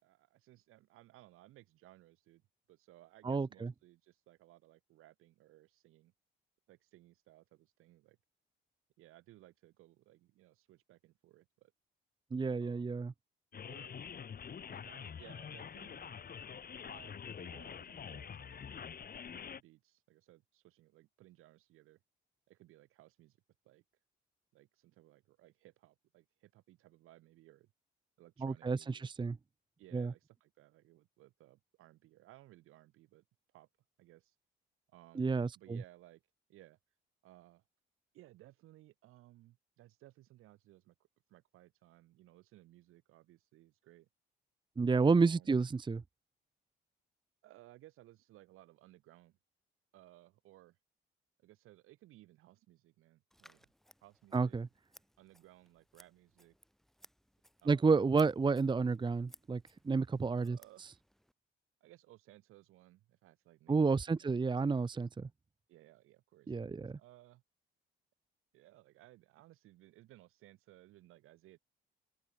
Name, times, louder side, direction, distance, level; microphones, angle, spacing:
voice 1, 0.0-2.4 2.7-6.1 6.7-8.2 9.0-11.7 12.6-13.1 13.6-14.0 14.7-16.2 16.9-18.6 19.1-22.0 22.5-23.4 23.6-23.8 24.5-27.7 28.2-29.0 29.8-33.2 33.5-33.7 34.0-34.4 34.9-36.2 36.5-36.8 37.2-37.6 38.1-41.0 41.3-44.1 45.1-45.6 47.4-49.4 49.9-50.8 51.4-53.7 54.0-54.6 55.2-56.6 57.6-58.1 60.4-60.8 61.8-64.4 65.7-67.4 68.5-71.6, right 16 dB, 80° right, 7.1 m, -61 dB
voice 2, 3.2-3.7 12.3-13.1 28.4-29.4 29.9-30.1 35.2-35.8 44.8-46.0 54.3-54.7 57.7-60.6 63.7-65.3 66.5-67.0, right 4 dB, 20° right, 0.7 m, -30 dB
sound 1, 13.5-19.6, left 7 dB, 45° left, 1.9 m, -46 dB
Scissors, 53.3-61.3, equal, ahead, 6.2 m, -64 dB
supercardioid pair, 75°, 21 cm